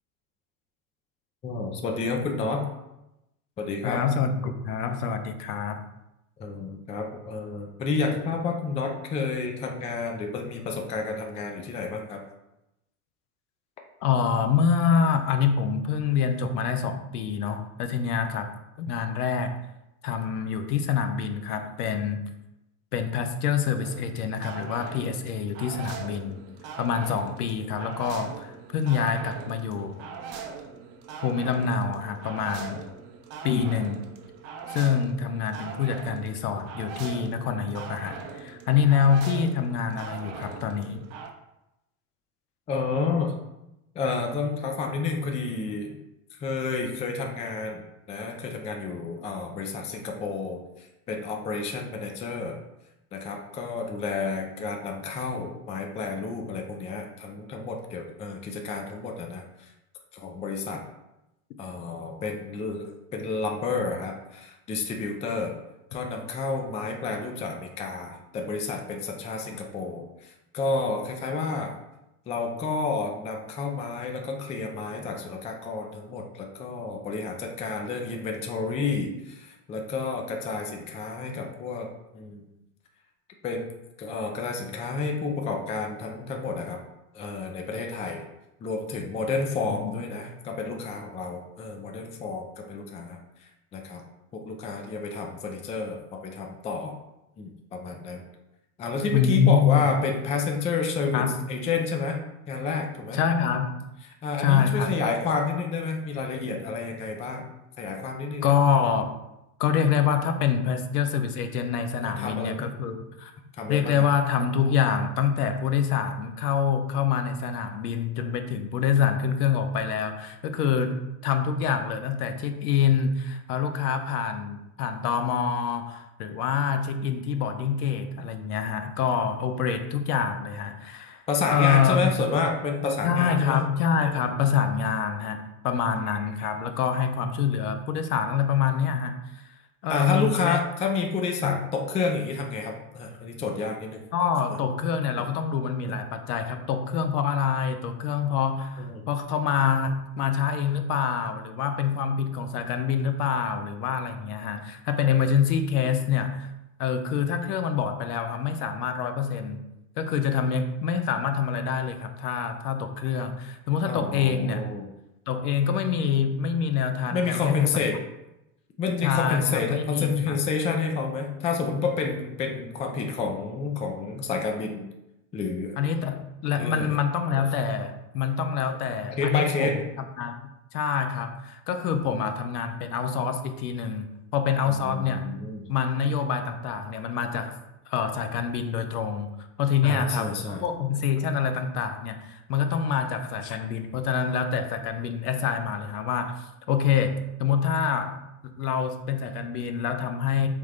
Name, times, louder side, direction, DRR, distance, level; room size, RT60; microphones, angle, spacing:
voice 1, 1.4-2.7 3.6-4.0 6.4-12.2 42.7-43.3 44.0-46.0 46.4-52.6 53.1-59.4 60.1-60.8 61.6-65.5 65.9-71.7 72.3-81.9 82.1-82.4 83.4-86.8 87.1-88.2 88.6-93.2 93.7-94.0 94.3-97.0 97.4-98.2 98.8-102.2 102.5-103.2 104.2-107.5 107.8-108.6 112.0-112.7 113.6-114.1 131.3-133.6 139.9-144.0 145.9-146.0 148.8-149.0 163.8-164.9 167.1-168.0 168.8-174.9 175.3-175.8 176.5-177.0 179.1-179.8 184.7-185.7 189.8-190.6, left 4 dB, 15° left, 3 dB, 0.3 m, -30 dB
voice 2, 3.8-5.8 14.0-18.5 18.8-19.6 20.0-22.2 22.9-26.4 26.8-30.1 31.2-32.8 33.4-34.1 34.7-41.0 89.6-89.9 99.1-99.9 101.1-101.5 103.1-103.8 104.4-105.0 108.4-109.1 109.6-113.3 113.7-131.2 131.5-132.1 133.0-139.2 139.8-140.6 141.4-141.7 144.1-156.5 156.8-159.6 160.0-164.6 165.3-167.9 169.0-170.4 175.8-179.8 180.2-180.4 180.7-185.3 185.7-187.6 187.9-189.3 189.6-190.3 190.6-198.2 198.4-200.5, left 7 dB, 75° left, 7 dB, 0.7 m, -26 dB
sound 1, 23.8-41.3, right 6 dB, 55° right, 0.8 m, -40 dB
3.6 x 3.5 x 3.2 m, 0.89 s
hypercardioid pair, 100°, 46 cm